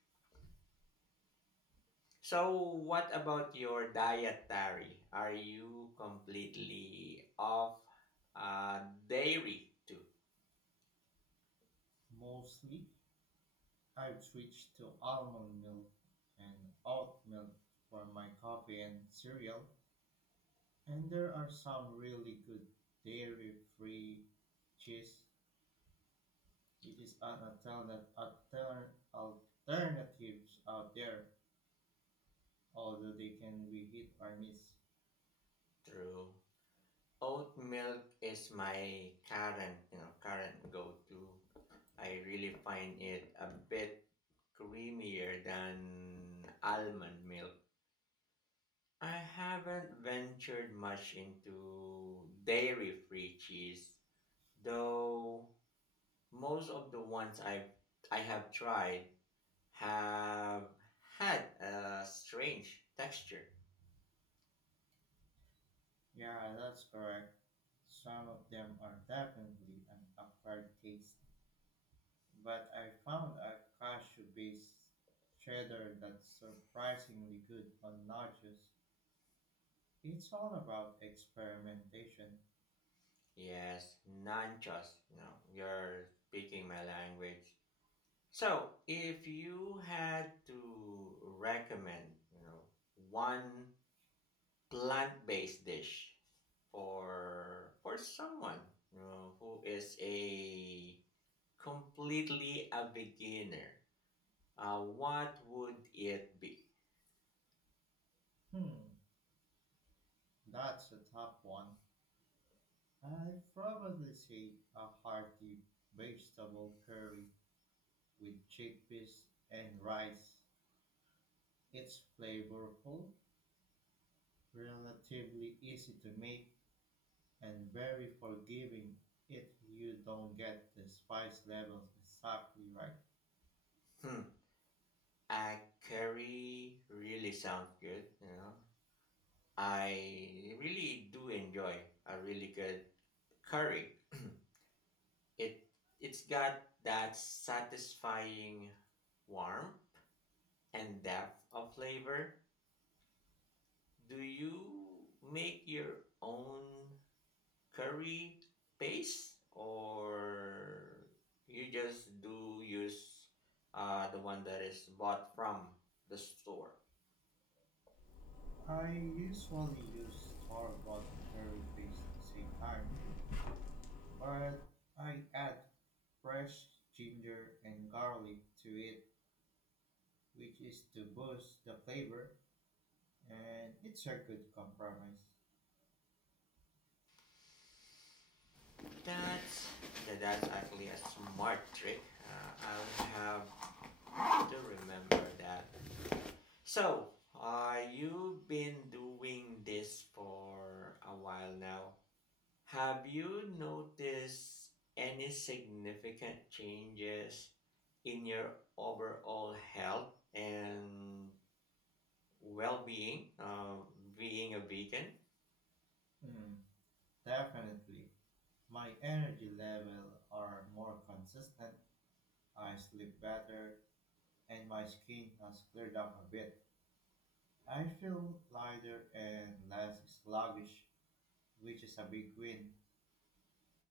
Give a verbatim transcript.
So, what about your dietary? Are you completely off uh, dairy too? Mostly, I've switched to almond milk and oat milk for my coffee and cereal, and there are some really good dairy-free cheese. It is an alternate alter, alternatives out there, although they can be hit or miss. True. Oat milk is my current, you know, current go-to. I really find it a bit creamier than almond milk. I haven't ventured much into dairy-free cheese, though most of the ones I've I have tried have had a strange texture. Yeah, that's correct. Some of them are definitely an acquired taste, but I found a cashew-based cheddar that's surprisingly good on nachos. It's all about experimentation. Yes, nanchos. No, you're speaking my language. So, if you had to recommend, you know, one plant-based dish for for someone, you know, who is a completely a beginner, uh, what would it be? Hmm, that's a tough one. I'd probably say a hearty vegetable curry with chickpeas and rice. It's flavorful, relatively easy to make, and very forgiving if you don't get the spice levels exactly right. Hmm. A curry really sounds good, you know. I really do enjoy a really good curry. it it's got that satisfying warmth and depth of flavor. Do you make your own curry paste or you just do use uh, the one that is bought from the store? I usually use store-bought curry paste to save time, but I add fresh ginger and garlic to it, which is to boost the flavor, and it's a good compromise. That's that, that's actually a smart trick. Uh, I'll have to remember that. So, uh, you've been doing this for a while now. Have you noticed any significant changes in your overall health and well-being, uh, being a vegan? Hmm, definitely. My energy level are more consistent, I sleep better, and my skin has cleared up a bit. I feel lighter and less sluggish, which is a big win.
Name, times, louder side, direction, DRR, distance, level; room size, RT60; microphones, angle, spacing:
voice 1, 2.2-8.0 8.3-10.0 35.8-36.3 37.2-41.4 41.7-43.9 44.5-47.5 49.0-53.9 54.6-55.5 56.3-57.7 58.1-59.1 59.7-63.4 83.4-86.0 86.3-87.5 88.3-92.6 93.0-93.7 94.7-96.1 96.7-98.7 98.9-100.9 101.6-103.7 104.6-106.5 134.0-134.2 135.3-138.6 139.6-142.8 143.4-143.9 144.1-144.3 145.4-145.5 146.0-146.5 146.8-148.7 149.3-149.7 150.7-151.3 151.5-152.3 154.0-156.0 156.2-156.9 157.7-158.3 158.8-161.0 161.5-163.3 163.7-165.7 166.1-166.7 187.3-188.3 189.0-193.5 194.5-195.6 196.2-197.0 197.3-201.9 202.7-204.7 205.0-207.5 208.0-208.5 208.8-210.0 210.3-211.3 212.4-215.1, left 2 dB, 25° left, 2 dB, 0.8 m, -44 dB
voice 2, 12.1-12.8 14.0-15.8 16.4-17.5 17.9-19.7 20.9-22.6 23.0-24.2 24.8-25.2 26.8-29.3 29.7-31.2 32.7-34.7 66.1-67.2 67.9-71.1 72.3-74.9 75.4-78.5 80.0-82.4 108.5-108.9 110.5-111.7 113.0-115.6 115.9-117.3 118.2-119.2 119.5-120.4 121.7-123.1 124.5-126.4 127.4-128.9 129.3-132.9 168.6-171.0 171.3-172.9 174.1-174.6 175.0-175.6 176.2-178.4 178.6-179.0 180.3-182.3 183.2-185.1 216.2-216.6 217.2-218.0 218.7-221.8 222.6-223.7 224.5-226.5 227.6-230.8 231.6-232.7, right 3 dB, 35° right, 3 dB, 0.6 m, -48 dB
Zipper (clothing), 168.0-174.6, left 1 dB, 55° left, 0.6 m, -48 dB
sound 1, 188.6-196.3, left 1 dB, 5° left, 0.3 m, -43 dB
3.1 x 2.4 x 2.4 m, 0.39 s
cardioid pair, 110°, 17 cm